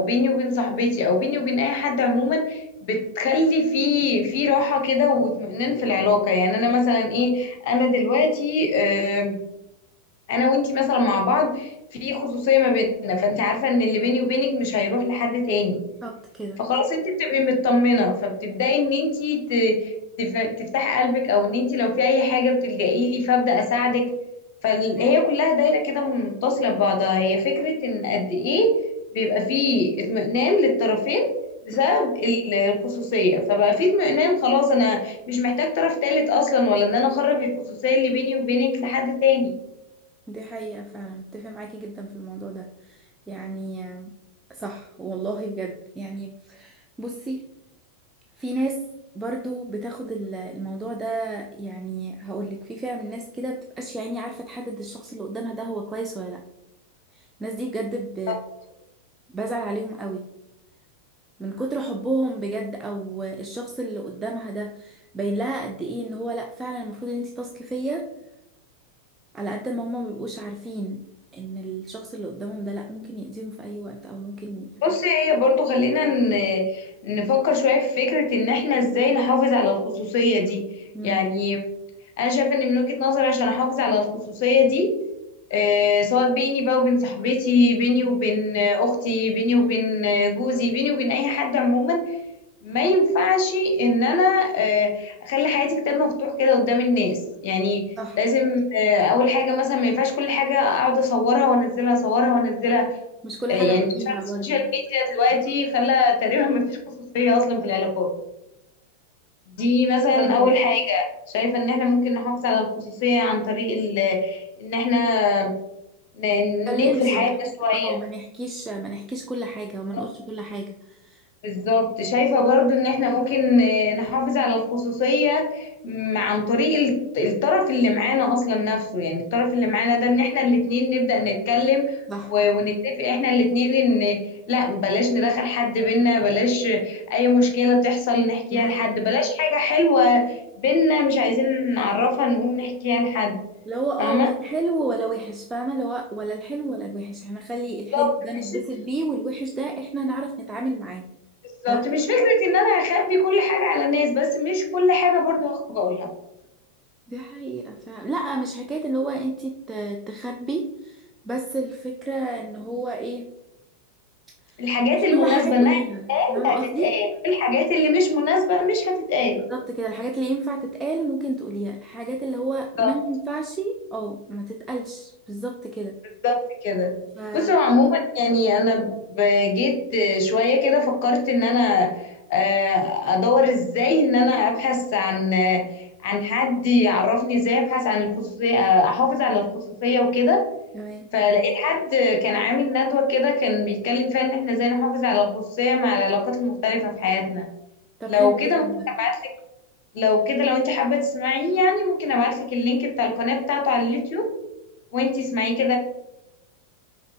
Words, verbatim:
بيني وبين صاحبتي أو بيني وبين أي حد عمومًا، بتخلّي في في راحة كده واطمئنان في العلاقة. يعني أنا مثلًا إيه، أنا دلوقتي آمم أنا وأنتِ مثلًا مع بعض في خصوصية ما بيننا، فأنتِ عارفة إن اللي بيني وبينِك مش هيروح لحد تاني. بالضبط كده. فخلاص أنتِ بتبقي متطمنة، فبتبدئي إن أنتِ ت تف تفتحي قلبِك، أو إن أنتِ لو في أي حاجة بتلجئي لي فابدأ أساعدِك. فال هي كلّها دايرة كده متصلة ببعضها، هي فكرة إن قد إيه بيبقى في اطمئنان للطرفين بسبب ال الخصوصية. فبقى في اطمئنان، خلاص أنا مش محتاج طرف تالت أصلًا، ولا إن أنا أخرّج الخصوصية اللي بيني وبينِك لحد تاني. دي حقيقة فعلًا، متفقة معاكِ جدًا في الموضوع ده. يعني صح والله بجد. يعني بُصّي، في ناس برضه بتاخد ال الموضوع ده، يعني هاقول لِك في فئة من الناس كده ما بتبقاش يا عيني عارفة تحدد الشخص اللي قدامها ده هو كويس والّا لأ. الناس دي بجد ب بازعل عليهم أوي. من كتر حبهم بجد، أو الشخص اللي قدامها ده باين لها قد إيه إن هو لأ فعلًا المفروض إن أنتِ تثقي فيّا، على قد ما هُم ما بيبقوش عارفين إن الشخص اللي قدامهم ده لأ ممكن يأذيهم في أي وقت، أو ممكن بُصّي، هي برضه خلّينا ن نفكّر شوية في فكرة إن إحنا إزاي نحافظ على الخصوصية دي. إمم. يعني أنا شايفة إن من وجهة نظري عشان أحافظ على الخصوصية دي، آآ سواء بيني بقى وبين صاحبتي، بيني وبين أختي، بيني وبين جوزي، بيني وبين أي حد عمومًا، ما ينفعش إن أنا آآ أخلّي حياتي كتاب مفتوح كده قدّام الناس. يعني صح. لازم آآ أول حاجة مثلًا ما ينفعش كل حاجة أقعد أصوّرها وأنزّلها، أصوّرها وأنزّلها. مش كل آآ حاجة يعني انتشار تقوليها السوشيال برضه. ميديا دلوقتي خلّى تقريبًا ما فيش خصوصية أصلًا في العلاقات. دي مثلًا فعلًا. أول حاجة، شايفة إن إحنا ممكن نحافظ على الخصوصية عن طريق ال إن إحنا ن نقفل نتكلمش حياتنا آه، ما شوية. نحكيش ما نحكيش كل حاجة وما نقولش كل حاجة. بالضبط. شايفة برضه إن إحنا ممكن نحافظ على الخصوصية م عن طريق الط الطرف اللي معانا أصلًا نَفْسه. يعني الطرف اللي معانا ده إن إحنا الاتنين نبدأ نتكلّم صح. و ونتّفق إحنا الاتنين إن لأ، بلاش ندخّل حد بيننا، بلاش أي مشكلة تحصل نحكيها إمم. لحد، بلاش حاجة حلوة بيننا مش عايزين نعرّفها نقوم نحكيها لحد. اللي هو آه، فاهمة؟ ولا حلو ولا وِحِش، فاهمة؟ اللي هو ولا الحلو ولا الوِحِش، إحنا نخلّي الحلو بالضبط. ده مش نتبسط بيه، والوِحِش ده إحنا نعرف نتعامل معاه. بالضبط، صح؟ مش فكرة إن أنا أخبّي كل حاجة على الناس، بس مش كل حاجة برضه هاخرج أقولها. دي حقيقة فعلًا. لأ، مش حكاية إن هو أنتِ ت تخبّي، بس الفكرة إن هو إيه، الحاجات مش كل حاجة المناسبة إنها تقوليها، تتقال فاهمة قصدي؟ هتتقال، الحاجات اللي مش مناسبة مش هتتقال. بالضبط كده. الحاجات اللي ينفع تتقال ممكن تقوليها، الحاجات اللي هو ما بالضبط. ينفعش آه، ما تتقالش، بالضبط كده. بالضبط كده. ف بُصّي، هو عمومًا يعني أنا ب جيت شوية كده فكّرت إن أنا آآ أدوّر إزاي إن أنا أبحث عن عن حد يعرّفني إزاي أبحث عن الخصوصية، أ أحافظ على الخصوصية وكده. تمام. فلقيت حد كان عامل ندوة كده كان بيتكلّم فيها إن إحنا إزاي نحافظ على الخصوصية مع العلاقات المختلفة في حياتنا. طب لو حلو كده جدًا ممكن ده. أبعت لِك لو كده لو أنتِ حابة تسمعيه يعني ممكن أبعت لِك الlink بتاع القناة بتاعته على اليوتيوب وأنتِ اسمعيه كده.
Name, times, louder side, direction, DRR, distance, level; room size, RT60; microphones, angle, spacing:
voice 1, 0.0-9.4 10.3-11.7 12.0-15.8 16.6-19.9 20.2-24.1 24.6-28.7 29.1-31.3 31.7-39.5 58.3-58.4 74.8-80.6 81.0-81.6 82.2-84.9 85.5-92.1 92.6-97.8 98.2-102.9 103.5-104.1 104.4-108.1 109.6-111.1 111.3-115.5 116.2-117.3 117.6-118.0 121.4-132.0 132.3-134.2 134.5-143.4 144.0-144.3 147.9-148.1 151.6-156.1 164.6-165.8 166.1-169.4 172.8-172.9 176.2-176.3 176.6-176.9 177.3-190.4 191.1-197.5 198.1-198.6 199.0-199.2 199.9-204.2 204.9-205.8, left 3 dB, 50° left, 4 dB, 0.8 m, -21 dB
voice 2, 16.0-16.6 25.0-25.1 31.7-31.8 40.3-44.1 44.5-47.4 48.4-48.9 49.1-56.4 57.1-58.4 59.3-60.2 61.4-68.1 69.3-71.0 71.3-74.7 76.1-76.2 80.9-81.2 88.0-88.2 98.0-98.2 103.2-104.7 110.1-110.6 116.7-121.2 122.4-122.5 129.6-129.8 132.1-132.3 138.5-138.8 143.7-151.1 151.7-151.8 157.1-163.3 164.5-164.7 165.1-166.9 169.4-176.0 177.2-177.5 190.7-191.1 198.0-198.9, right 2 dB, 15° right, 2 dB, 0.4 m, -31 dB
5.1 x 3.0 x 2.9 m, 0.87 s
figure-of-eight pair, 90°, 0 cm